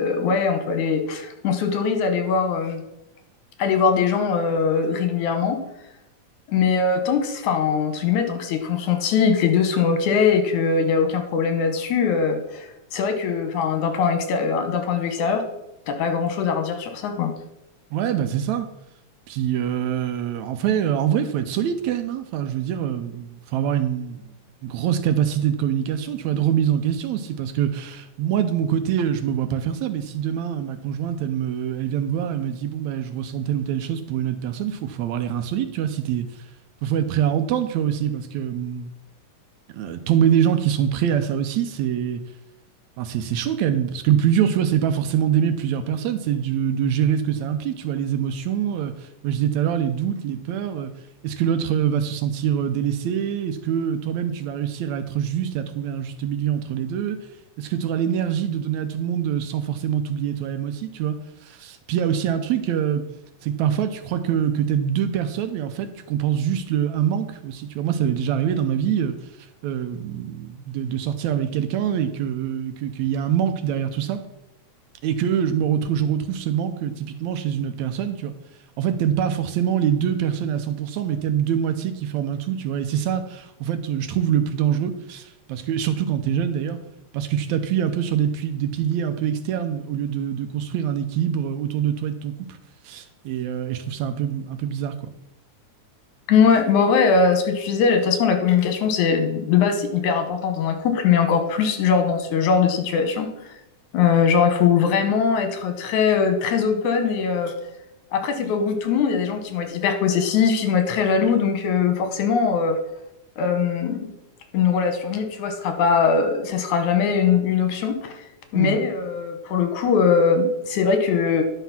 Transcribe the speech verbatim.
Euh, ouais, on peut aller, on s'autorise à aller voir, euh, aller voir des gens euh, régulièrement, mais euh, tant que, enfin, entre guillemets, tant que c'est consenti, que les deux sont ok et qu'il n'y a aucun problème là-dessus, euh, c'est vrai que, enfin, d'un point extérieur, d'un point de vue extérieur, t'as pas grand-chose à redire sur ça, quoi. Ouais, bah c'est ça. Puis, euh, en fait, en vrai, il faut être solide quand même. Hein. Enfin, je veux dire, euh, faut avoir une grosse capacité de communication, tu vois, de remise en question aussi, parce que moi, de mon côté, je me vois pas faire ça, mais si demain, ma conjointe, elle, me, elle vient me voir, elle me dit, bon, bah, je ressens telle ou telle chose pour une autre personne, il faut, faut avoir les reins solides, tu vois, si t'es... faut être prêt à entendre, tu vois, aussi, parce que euh, tomber des gens qui sont prêts à ça aussi, c'est... Enfin, c'est, c'est chaud quand même, parce que le plus dur, tu vois, c'est pas forcément d'aimer plusieurs personnes, c'est de, de gérer ce que ça implique, tu vois, les émotions, euh, moi je disais tout à l'heure, les doutes, les peurs, euh, est-ce que l'autre va se sentir délaissé, est-ce que toi-même tu vas réussir à être juste et à trouver un juste milieu entre les deux, est-ce que tu auras l'énergie de donner à tout le monde sans forcément t'oublier toi-même aussi, tu vois. Puis il y a aussi un truc, euh, c'est que parfois tu crois que, que tu aimes deux personnes, mais en fait tu compenses juste le, un manque aussi, tu vois. Moi ça m'est déjà arrivé dans ma vie, euh, euh, De, de sortir avec quelqu'un et que, que, qu'il y a un manque derrière tout ça et que je me retrouve, je retrouve ce manque typiquement chez une autre personne, tu vois. En fait, t'aimes pas forcément les deux personnes à cent pour cent, mais t'aimes deux moitiés qui forment un tout, tu vois. Et c'est ça, en fait, je trouve le plus dangereux, parce que, surtout quand t'es jeune d'ailleurs, parce que tu t'appuies un peu sur des, des piliers un peu externes au lieu de, de construire un équilibre autour de toi et de ton couple. Et, euh, et je trouve ça un peu, un peu bizarre, quoi. Ouais, bah en vrai, euh, ce que tu disais, de toute façon, la communication, c'est de base, c'est hyper important dans un couple, mais encore plus genre dans ce genre de situation. Euh, genre, il faut vraiment être très, euh, très open et euh, après, c'est pas au goût de tout le monde. Il y a des gens qui vont être hyper possessifs, qui vont être très jaloux, donc euh, forcément, euh, euh, une relation libre, tu vois, ce sera pas, euh, ça sera jamais une, une option. Mais euh, pour le coup, euh, c'est vrai que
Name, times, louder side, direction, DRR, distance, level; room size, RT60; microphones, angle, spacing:
voice 1, 0.0-2.8 3.6-5.6 6.5-15.5 15.9-17.3 96.3-103.3 103.9-107.5 108.1-112.8 113.4-114.1 114.5-118.1 118.5-121.4, left 6 dB, 75° left, 6 dB, 2.5 m, -21 dB
voice 2, 17.9-18.7 19.3-24.3 24.6-36.5 36.8-38.9 39.7-42.2 43.0-50.9 51.2-57.2 57.6-61.2 61.4-63.0 63.4-69.2 69.6-74.2 75.0-78.3 78.8-86.8 87.1-92.6 92.8-95.1 118.5-118.8, right 9 dB, 80° right, 9 dB, 1.8 m, -24 dB
10.5 x 5.8 x 5.8 m, 0.88 s
omnidirectional pair, 3.5 m